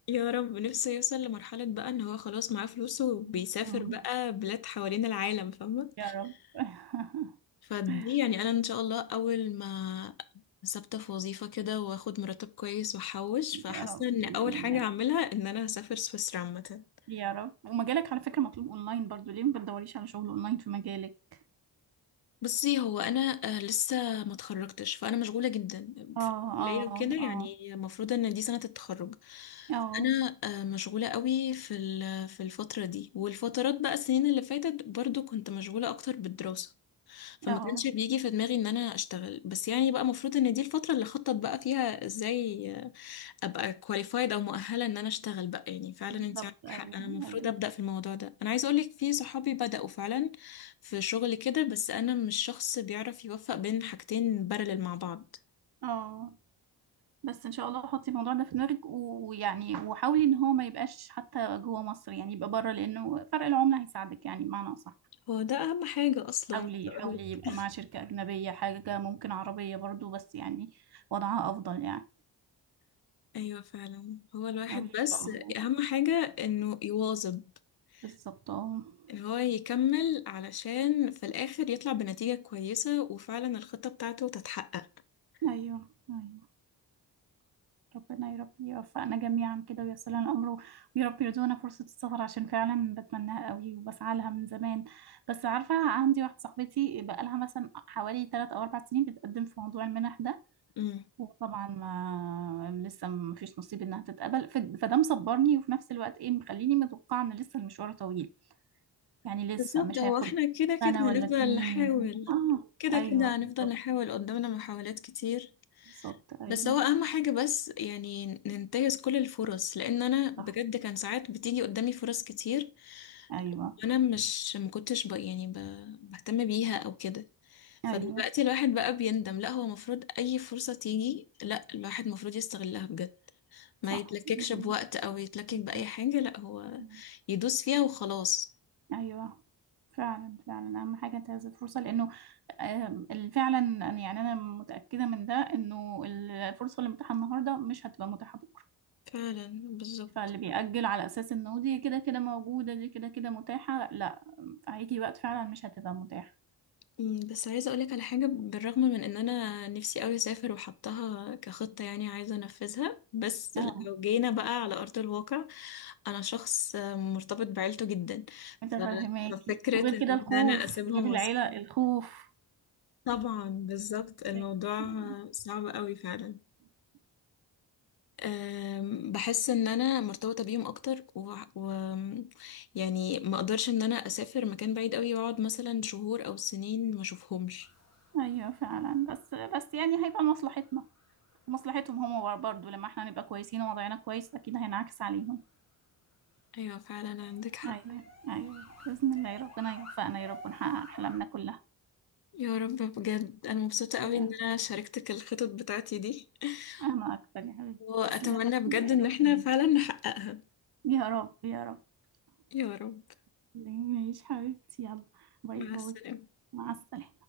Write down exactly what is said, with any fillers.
يا رب نفسه يوصل لمرحلة بقى ان هو خلاص معاه فلوس وبيسافر مم. بقى بلاد حوالين العالم، فاهمة؟ يا رب. فدي يعني انا ان شاء الله اول ما ثابتة في وظيفة كده واخد مرتب كويس واحوش، يا فحاسة رب ان اول بإذن حاجة الله. اعملها ان انا هسافر سويسرا عامة. يا رب. ومجالك على فكرة مطلوب اونلاين برضو، ليه ما بتدوريش على شغل اونلاين في مجالك؟ بصي هو انا آه، لسه ما اتخرجتش، فانا مشغولة جدا اه في الكلية اه وكده، اه يعني المفروض ان دي سنة التخرج. اه انا آه، مشغولة قوي في ال- في الفترة دي، والفترات بقى السنين اللي فاتت برضو كنت مشغولة اكتر بالدراسة، فما كانش اه بيجي في دماغي ان انا اشتغل. بس يعني بقى المفروض ان دي الفترة اللي خطط بقى فيها ازاي آه، ابقى كواليفايد او مؤهلة ان انا اشتغل بقى. يعني فعلا انت عندك بالظبط. حق، انا ايوه المفروض ايوه. ابدا في الموضوع ده. انا عايزه اقولك في صحابي بداوا فعلا في شغل كده، بس انا مش شخص بيعرف يوفق بين حاجتين بارلل مع بعض. اه بس ان شاء الله حطي الموضوع ده في دماغك، ويعني وحاولي ان هو ما يبقاش حتى جوه مصر، يعني يبقى بره، لانه فرق العملة هيساعدك يعني بمعنى صح. هو ده اهم حاجة اصلا، عايزة حاولي حاولي اقولك. يبقى مع شركة أجنبية، حاجة ممكن عربية برضو، بس يعني وضعها أفضل يعني. ايوه فعلا، هو الواحد إن شاء بس الله. اهم حاجة انه يواظب، بالظبط اه. ان هو يكمل علشان في الاخر يطلع بنتيجة كويسة وفعلا الخطة بتاعته تتحقق. أيوه أيوه. ربنا يا رب يوفقنا جميعا كده وييسر لنا الأمر، ويا رب يرزقنا فرصة السفر، عشان فعلا بتمناها قوي وبسعى لها من زمان. بس عارفة، عندي واحدة صاحبتي بقالها مثلا حوالي ثلاث أو أربع سنين بتقدم في موضوع المنح ده، امم. وطبعا ما لسه ما فيش نصيب انها تتقبل، ف- فده مصبرني، وفي نفس الوقت ايه مخليني متوقعه ان لسه المشوار طويل، يعني لسه بالظبط، مش هو هياخد احنا كده كده سنة ولا هنفضل اتنين. نحاول، اه كده كده ايوه هنفضل بالظبط. نحاول، قدامنا محاولات كتير. بالظبط بس هو ايوه. اهم حاجة بس يعني ننتهز كل الفرص، لان انا صح. بجد كان ساعات بتيجي قدامي فرص كتير ايوه وانا مش مكنتش ب... يعني ب... بهتم بيها او كده. ايوه. فدلوقتي الواحد بقى بيندم، لا هو المفروض اي فرصة تيجي لا الواحد المفروض يستغلها بجد، ما صح. يتلككش بوقت او يتلكك بأي حاجة، لا هو يدوس فيها وخلاص. ايوه فعلا فعلا اهم حاجه انتهاز الفرصه، لانه آم، ال- فعلا يعني انا متاكده من ده، انه الفرصه اللي متاحه النهارده مش هتبقى متاحه بكره. فعلا بالظبط. فاللي بيأجل على أساس إنه دي كده كده موجودة، دي كده كده متاحة، لا، هيجي وقت فعلا مش هتبقى متاحة. مم، بس عايزة أقولك على حاجة، بالرغم من إن أنا نفسي أوي أسافر وحطها كخطة يعني عايزة أنفذها، بس اه. لو جينا بقى على أرض الواقع أنا شخص مرتبط بعيلته جدا. ف- متفهماكي، ففكرة وغير كده إن أنا الخوف، غير أسيبهم العيلة وأسافر، الخوف. طبعا بالظبط الموضوع صعب أوي فعلا. أم، بحس ان انا مرتبطه بيهم اكتر و... و... يعني ما اقدرش ان انا اسافر مكان بعيد قوي واقعد مثلا شهور او سنين ما اشوفهمش. ايوه فعلا، بس بس يعني هيبقى مصلحتنا ومصلحتهم هم برضه، لما احنا نبقى كويسين ووضعنا كويس اكيد هينعكس عليهم. ايوه فعلا عندك حق. ايوه ايوه. بإذن الله ربنا يوفقنا يا رب ونحقق أحلامنا كلها. يا رب، بجد انا مبسوطه قوي ان انا شاركتك الخطط بتاعتي دي أنا أكتر يا حبيبتي، واتمنى استفدت بجد ان احنا فعلا نحققها. يا رب يا رب. يا رب. ماشي حبيبتي، يلا باي مع باي. السلامه. مع السلامة.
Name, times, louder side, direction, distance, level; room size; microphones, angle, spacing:
voice 1, 0.1-6.1 7.7-10.1 10.6-16.8 22.4-26.2 26.6-36.7 37.1-55.2 65.3-67.2 67.4-67.6 73.3-77.4 79.1-84.9 100.8-101.1 109.6-112.3 112.8-115.5 115.8-116.1 116.5-123.3 123.8-127.3 127.5-133.1 133.5-138.5 149.1-150.1 157.0-171.2 173.1-176.4 178.2-187.7 196.5-197.7 202.3-206.9 207.8-210.4 212.5-213.0 215.6-216.3, left 11 dB, 55° left, 0.6 m, -32 dB
voice 2, 3.7-4.0 6.0-7.4 7.9-8.1 13.5-14.8 17.1-21.1 26.2-27.5 29.7-30.1 37.4-37.9 46.1-47.5 55.8-56.4 57.2-64.8 66.5-72.0 74.7-75.5 78.0-79.0 85.4-86.4 87.9-100.4 101.2-108.3 109.2-110.3 110.8-113.3 116.0-116.8 123.3-123.8 127.8-128.3 133.9-134.0 134.4-134.7 135.5-135.8 136.8-137.0 138.9-139.4 140.0-148.4 150.2-156.3 163.5-163.9 168.6-172.3 174.3-174.4 174.8-175.1 188.1-190.9 191.5-195.4 197.6-201.6 204.1-204.3 206.8-207.8 208.2-208.4 208.7-209.4 210.8-211.8 213.5-215.0 215.4-216.0 216.5-217.1, right 10 dB, 55° right, 0.7 m, -33 dB
sound 1, 187.6-201.2, left 1 dB, 35° left, 1.8 m, -54 dB
5.0 x 4.5 x 5.0 m
supercardioid pair, 45°, 46 cm